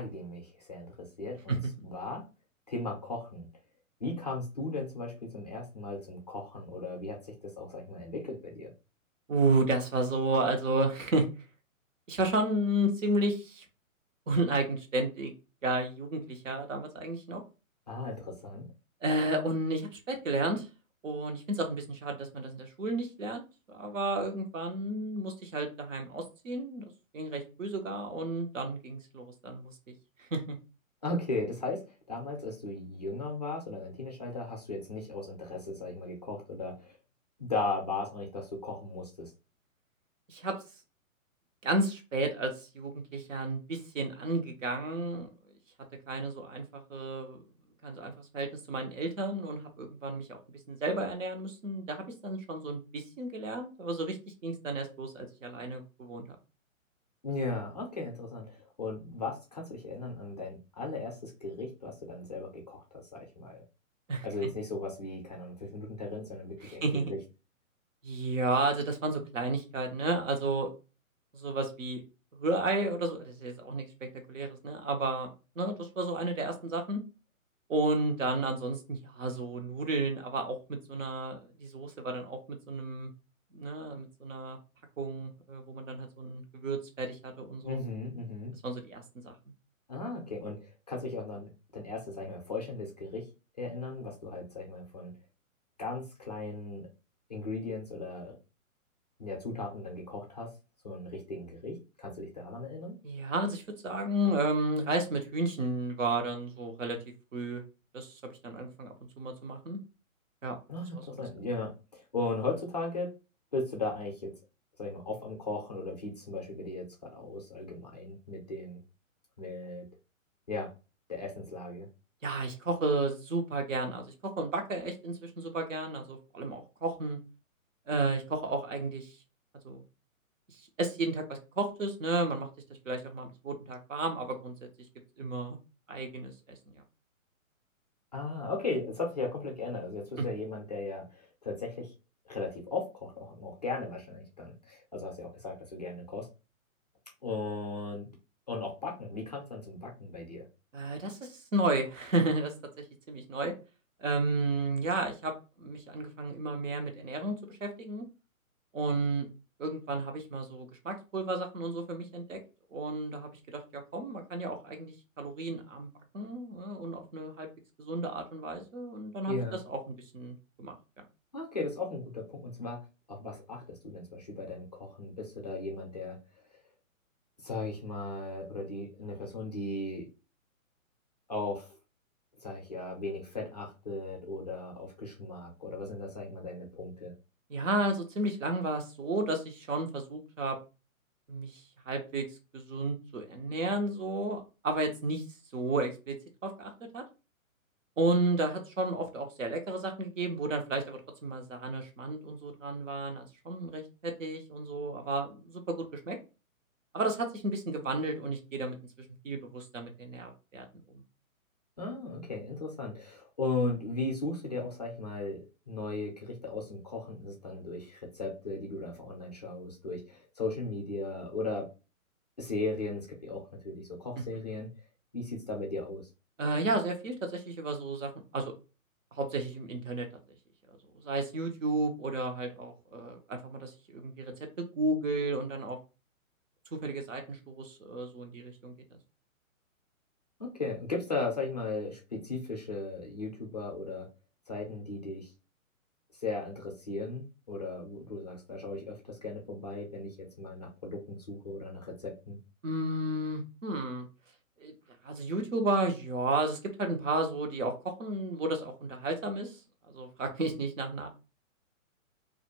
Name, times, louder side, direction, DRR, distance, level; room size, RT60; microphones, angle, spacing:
voice 1, 0.0-2.2 2.7-3.5 4.0-8.7 17.9-18.7 31.0-37.0 37.4-39.3 57.2-63.6 64.2-67.2 87.6-88.5 89.9-93.3 93.6-95.2 95.8-96.9 97.3-98.4 99.2-100.5 100.8-103.0 110.7-113.1 113.5-114.3 114.8-118.8 119.4-119.9 120.5-120.7 121.1-121.9 138.1-141.9 142.3-146.3 147.2-148.1 148.5-150.4 169.3-169.6 171.3-176.2 177.4-180.1 181.3-181.8 182.4-187.1 211.8-221.7 222.4-224.7 225.1-226.1 240.4-244.1 244.5-245.3 246.1-252.4, left 3 dB, 30° left, 0 dB, 0.4 m, -37 dB
voice 2, 9.3-11.3 12.1-13.6 14.3-15.3 15.6-17.4 19.0-20.7 21.0-23.4 23.7-29.7 30.2-30.6 40.3-40.6 41.6-45.3 46.1-47.4 47.8-50.4 50.7-54.2 54.4-56.4 64.1-64.3 66.6-67.1 68.0-70.7 71.3-72.0 72.4-75.3 75.6-77.0 77.7-83.1 83.5-84.6 85.0-87.8 88.6-89.3 103.0-107.0 107.3-107.6 107.9-109.8 110.4-110.6 122.2-127.2 127.9-129.1 129.6-129.8 130.8-132.5 132.8-134.5 135.2-135.6 135.9-136.8 140.2-140.3 150.7-152.5 153.1-153.5 154.0-158.0 158.7-159.3 159.6-162.4 162.7-165.9 166.1-167.5 167.8-169.4 169.7-170.7 187.5-190.6 191.3-192.2 192.5-195.2 195.5-196.2 196.4-197.0 198.0-206.2 206.9-208.8 209.2-210.7 210.9-211.0 226.4-228.5 229.2-230.1 231.0-235.8 236.7-238.7 252.6-254.1 254.6-254.7 255.0-259.6 259.9-261.1, right 2 dB, 65° right, 4 dB, 0.8 m, -32 dB
2.4 x 2.2 x 2.8 m, 0.30 s
figure-of-eight pair, 130°, 42 cm